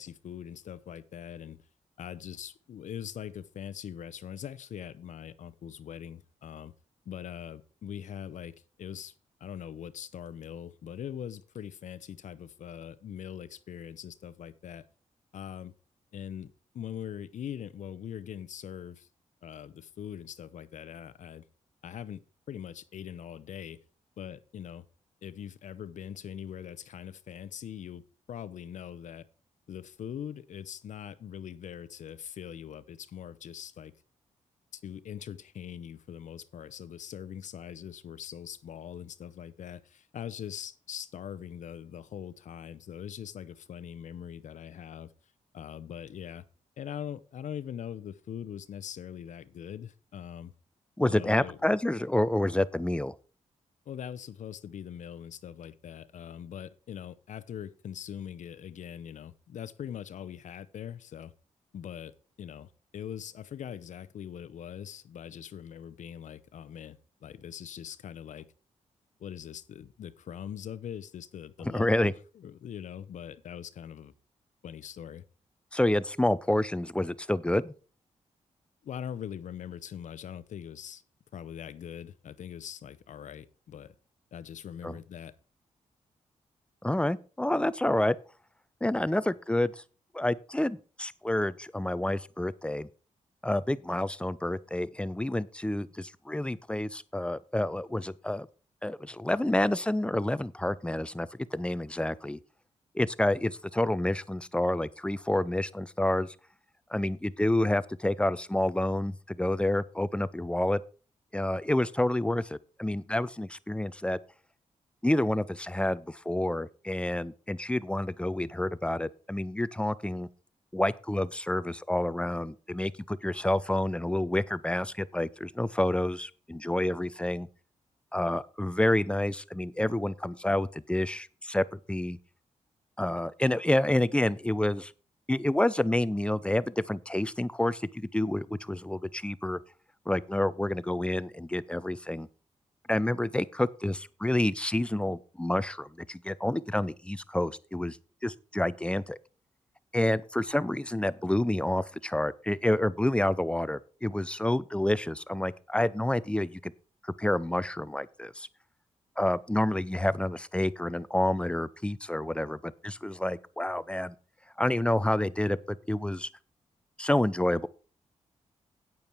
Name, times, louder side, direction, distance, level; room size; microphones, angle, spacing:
voice 1, 0.0-1.6 2.0-6.7 7.1-9.1 9.4-14.8 15.3-15.7 16.1-19.1 19.4-21.4 21.8-22.2 22.5-23.8 24.2-24.8 25.2-28.0 28.3-29.3 29.7-33.9 34.7-45.1 45.5-46.4 46.8-50.5 51.0-51.6 53.9-61.3 61.7-68.5 69.2-74.1 74.6-75.2 78.8-81.0 81.3-83.9 84.3-85.3, left 9 dB, 80° left, 0.7 m, -42 dB
voice 2, 51.0-53.1 71.7-72.1 75.7-77.7 84.8-84.9 86.8-88.2 88.8-89.8 90.1-92.9 93.4-98.5 98.8-102.4 102.9-106.3 106.9-110.8 111.3-114.2 115.0-120.3 120.7-127.5 128.1-132.2 133.0-134.9 135.3-139.6 140.1-142.3 142.9-148.0 148.2-149.2 149.9-156.7 157.0-158.5 159.2-164.1 164.6-166.3 167.0-167.7, left 1 dB, 10° left, 0.6 m, -28 dB
9.1 x 8.6 x 4.5 m
cardioid pair, 80°, 13 cm